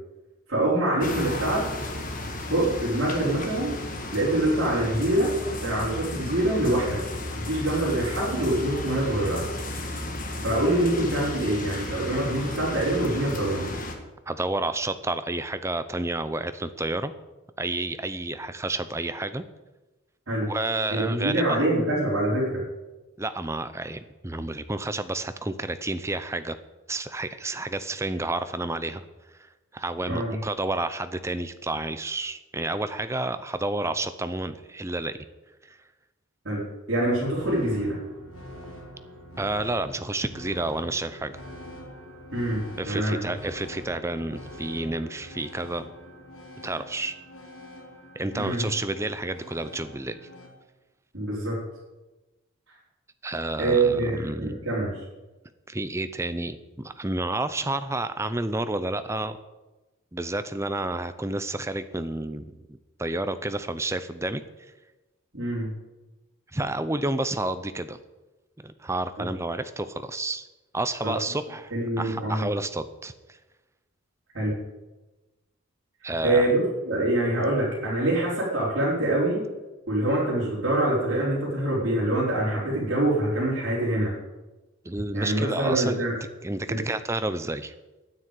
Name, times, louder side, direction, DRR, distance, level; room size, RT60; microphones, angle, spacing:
voice 1, 0.5-1.6 2.4-3.7 4.1-5.3 5.6-7.0 7.5-9.5 10.4-13.7 20.3-20.5 20.9-22.6 30.1-30.4 36.4-38.0 42.3-43.2 48.3-48.7 51.1-51.6 53.6-55.0 65.3-65.7 69.2-69.3 71.0-71.1 71.7-72.5 74.3-74.6 76.0-79.4 79.9-84.1 85.1-86.1 86.7-86.8, right 1 dB, 55° right, -10 dB, 4.3 m, -25 dB
sound 1, 1.0-14.0, left 1 dB, 40° left, 1.7 m, -34 dB
voice 2, 14.3-17.1 17.6-19.4 20.5-21.6 23.2-26.6 26.9-29.0 29.7-35.2 35.6-35.8 39.4-41.4 42.8-45.9 46.6-47.1 48.2-50.2 53.2-54.6 55.7-59.4 60.1-62.4 63.0-64.4 66.5-68.0 68.6-70.5 70.7-71.7 72.0-73.1 76.0-76.5 84.8-86.0 86.4-87.7, right 2 dB, 15° right, 11 dB, 0.6 m, -30 dB
sound 2, 36.9-50.5, left 1 dB, 80° left, 3.0 m, -44 dB
9.8 x 9.4 x 9.0 m, 1.1 s
head